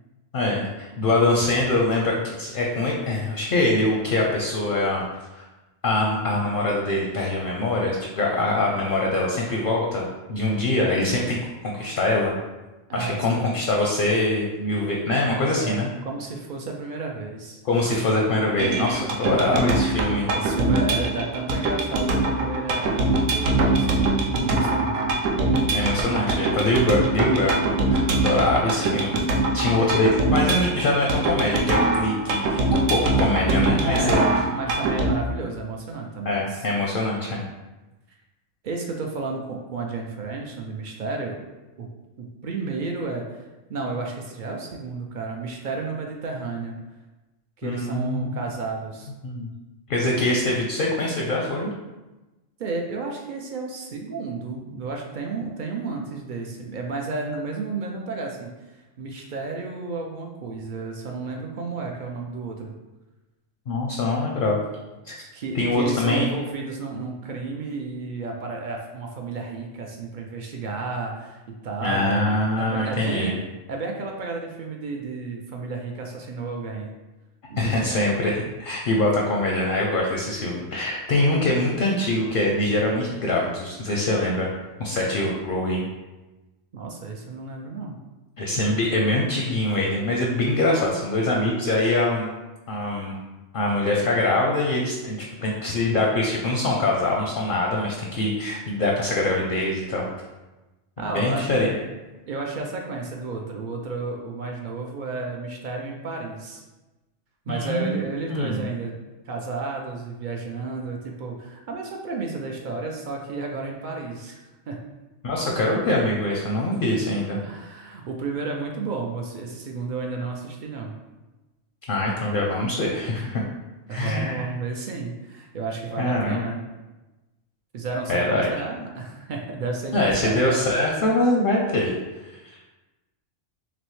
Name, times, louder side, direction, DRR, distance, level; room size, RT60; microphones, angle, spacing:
voice 1, 0.3-5.0 5.3-5.4 5.8-12.3 12.9-15.9 17.6-20.3 25.7-29.1 29.5-34.2 36.2-37.4 47.6-48.4 49.2-49.5 49.9-51.7 63.7-64.6 65.1-65.2 65.5-66.3 71.8-73.4 77.6-84.5 84.8-85.8 88.4-92.3 92.7-93.2 93.5-100.1 101.1-101.7 107.5-107.9 108.3-108.6 115.2-117.4 121.9-123.4 123.9-124.5 126.0-126.4 128.1-128.5 129.9-132.0 132.2-132.6, left 2 dB, 60° left, -1 dB, 0.6 m, -23 dB
voice 2, 12.9-13.5 15.1-17.6 19.2-19.5 20.3-25.2 28.3-28.5 29.7-30.1 33.8-36.7 38.6-41.4 41.8-41.9 42.2-43.4 43.7-46.8 47.6-49.1 52.6-62.7 65.3-73.4 73.7-76.9 77.5-78.1 86.7-88.0 101.0-101.5 102.3-106.6 107.5-108.9 109.3-114.4 114.7-114.8 117.4-120.9 123.9-126.6 127.7-130.7, right 3 dB, 65° right, 1 dB, 0.4 m, -32 dB
sound 1, 18.6-35.1, right 2 dB, 85° right, 1.0 m, -23 dB
5.9 x 2.0 x 3.1 m, 1.1 s
omnidirectional pair, 1.3 m